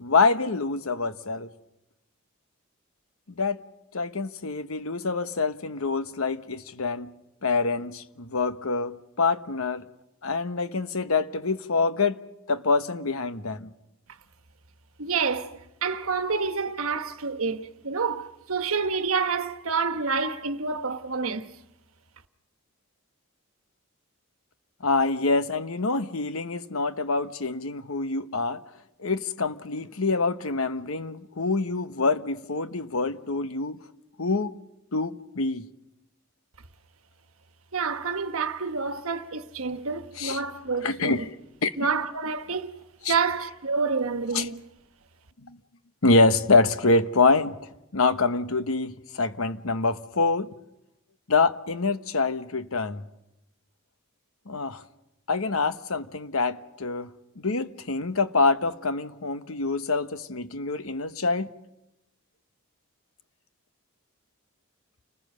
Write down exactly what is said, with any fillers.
Why we lose ourselves? That I can say we lose ourselves in roles like student, parents, worker, partner, and I can say that we forget the person behind them. Yes, and comparison adds to it. You know, social media has turned life into a performance. Ah, yes, and you know, healing is not about changing who you are, it's completely about remembering who you were before the world told you who to be. Yeah, coming back to yourself is gentle, not forceful, not dramatic, just slow remembering. Yes, that's great point. Now coming to the segment number four, the inner child return. Ah, I can ask something that uh, do you think a part of coming home to yourself is meeting your inner child?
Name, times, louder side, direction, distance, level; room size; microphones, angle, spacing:
voice 1, 0.0-1.5 3.4-3.6 3.9-7.1 7.4-9.8 10.2-12.2 12.5-13.7 24.8-28.6 29.0-33.8 34.2-34.6 34.9-35.7 40.2-40.4 40.8-41.2 41.6-41.9 43.0-43.1 44.3-44.5 45.5-45.6 46.0-47.6 47.9-50.5 51.3-53.1 54.5-54.8 55.3-57.1 57.4-61.5, left 3 dB, 75° left, 1.1 m, -25 dB
voice 2, 15.0-21.5 37.7-41.3 41.8-42.8 43.0-44.7, right 5 dB, 75° right, 1.3 m, -28 dB
29.5 x 20.5 x 6.6 m
head